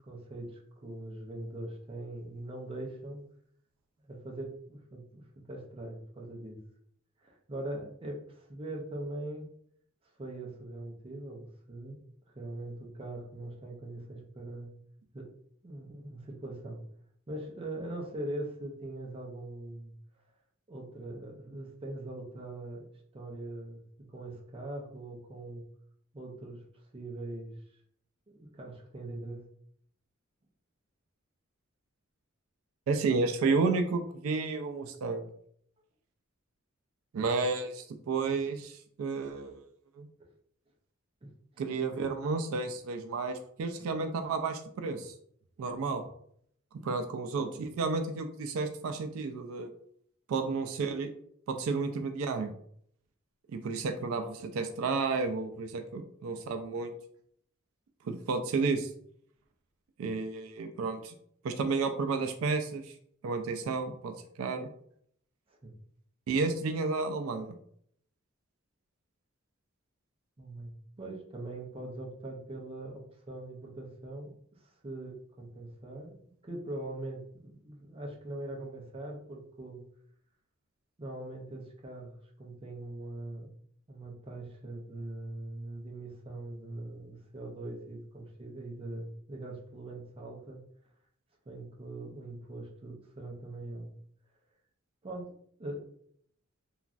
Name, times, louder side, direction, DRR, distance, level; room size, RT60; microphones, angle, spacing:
voice 1, 0.0-3.2 4.1-6.6 7.2-9.5 10.2-12.0 12.3-14.7 15.1-15.3 15.6-16.8 17.3-19.9 20.7-22.9 23.1-23.8 24.1-25.6 26.1-26.6 26.9-27.5 28.4-29.4 40.2-40.3 41.2-41.3 65.6-65.7 70.4-70.7 71.0-74.3 74.8-79.8 81.0-82.1 82.4-83.5 83.9-90.6 91.5-93.9 95.0-95.3 95.6-95.8, right 1 dB, 25° right, 0 dB, 0.5 m, -41 dB
voice 2, 32.9-35.3 37.1-39.6 40.0-40.1 41.6-45.1 45.6-46.0 46.7-49.7 50.3-51.1 51.5-52.5 53.5-56.9 58.0-58.9 60.0-61.1 61.4-62.9 63.2-64.7 66.3-67.6, right 4 dB, 85° right, 7 dB, 0.3 m, -31 dB
3.0 x 2.4 x 2.4 m, 0.66 s
head